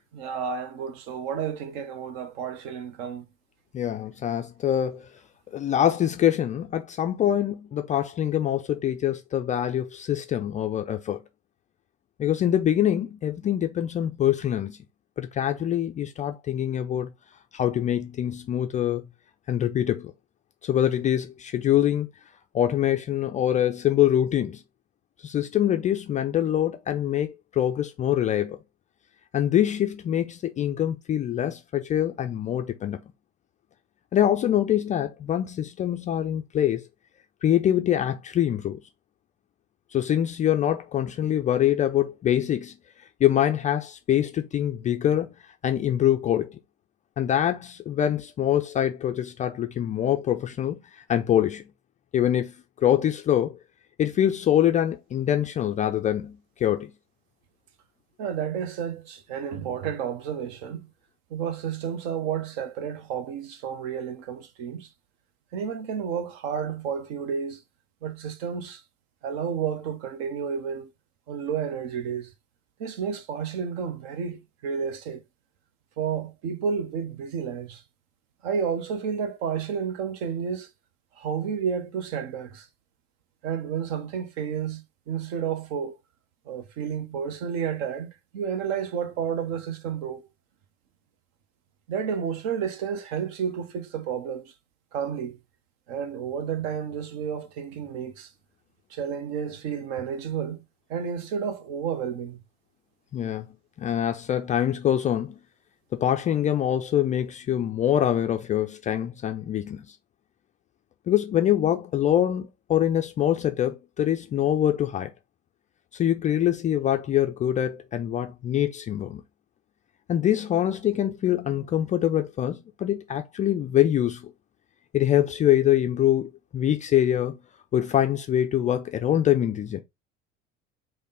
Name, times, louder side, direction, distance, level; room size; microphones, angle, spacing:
voice 1, 0.1-3.3 58.2-60.9 61.3-64.9 65.5-67.6 68.0-68.8 69.2-70.9 71.3-72.3 72.8-75.2 76.0-77.8 78.4-80.7 81.2-82.7 83.4-86.0 86.5-90.2 91.9-94.5 94.9-95.4 95.9-98.3 98.9-100.6 100.9-102.4, right 7 dB, 55° right, 0.8 m, -31 dB
voice 2, 3.7-5.1 5.5-11.2 12.2-14.8 15.2-17.1 17.5-19.1 19.5-20.1 20.6-22.1 22.5-24.6 25.2-28.6 29.3-33.0 34.1-36.9 37.4-38.8 39.9-42.7 43.2-45.3 45.6-46.6 47.2-51.6 52.1-53.6 54.0-56.9 103.1-103.5 103.8-105.4 105.9-110.0 111.1-115.1 115.9-119.2 120.1-124.3 124.9-127.4 127.7-129.8, left 11 dB, 20° left, 0.3 m, -24 dB
5.0 x 2.1 x 3.7 m
figure-of-eight pair, 65°, 37 cm